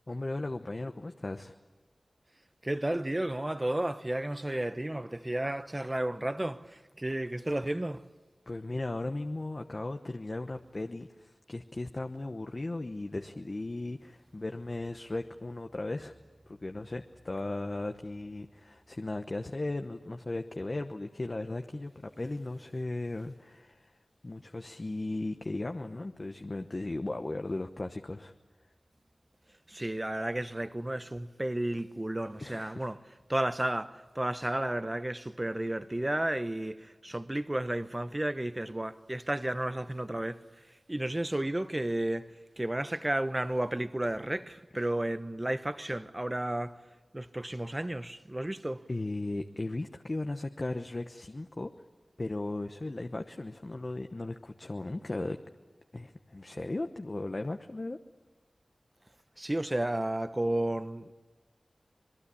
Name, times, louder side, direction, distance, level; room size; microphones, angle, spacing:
voice 1, 0.1-1.6 8.5-16.1 16.5-24.0 24.2-28.3 32.4-32.9 44.7-44.9 48.9-51.7 52.2-55.4 55.9-58.0, left 2 dB, 45° left, 1.0 m, -36 dB
voice 2, 2.6-8.0 29.7-33.0 33.3-40.4 40.9-46.8 47.1-48.9 59.4-61.1, right 1 dB, 25° right, 1.0 m, -32 dB
26.5 x 20.5 x 8.6 m
wide cardioid pair, 50°, 0 cm